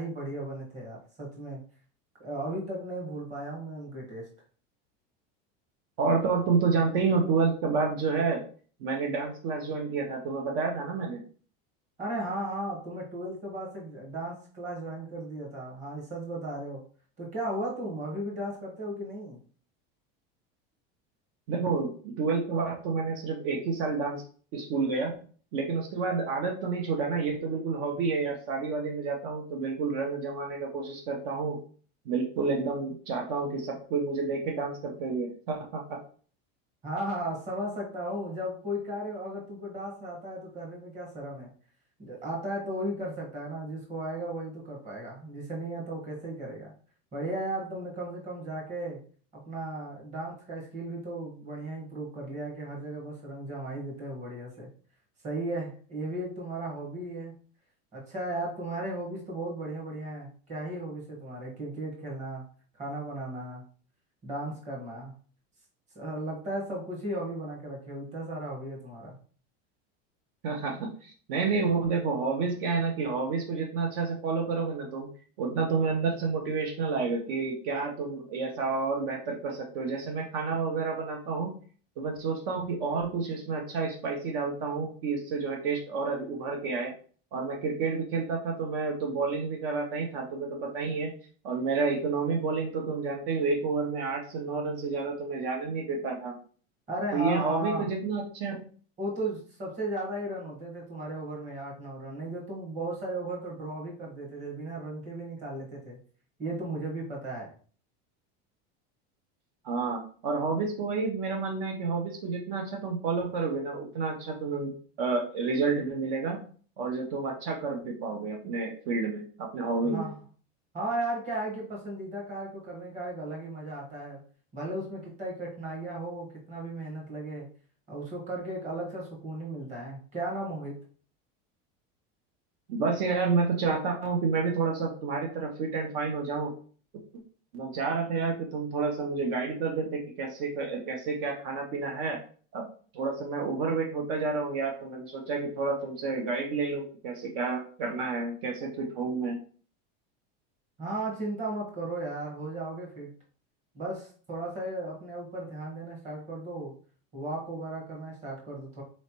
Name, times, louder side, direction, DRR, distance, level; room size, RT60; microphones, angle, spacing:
voice 1, 0.0-1.6 2.2-4.3 12.0-16.8 17.2-19.4 36.8-41.5 42.0-46.7 47.1-49.0 49.3-54.7 55.2-57.4 57.9-62.4 62.7-63.6 64.2-65.1 65.9-69.2 96.9-97.9 99.0-106.0 106.4-107.5 119.8-120.2 120.7-124.2 124.5-127.5 127.9-130.8 150.8-153.1 153.7-156.7 157.1-158.8, right 1 dB, 25° right, -2 dB, 1.2 m, -35 dB
voice 2, 6.0-8.4 8.8-11.2 21.5-24.2 24.5-25.2 25.5-31.6 32.1-36.0 70.4-75.1 75.4-81.5 82.0-86.9 87.3-91.1 91.4-96.4 97.1-98.6 109.6-114.7 115.0-116.4 116.8-120.1 132.7-136.5 137.5-142.2 142.5-142.6 142.9-149.4, right 4 dB, 65° right, 2 dB, 0.8 m, -30 dB
4.1 x 3.2 x 2.9 m, 0.43 s
cardioid pair, 175°, 30 cm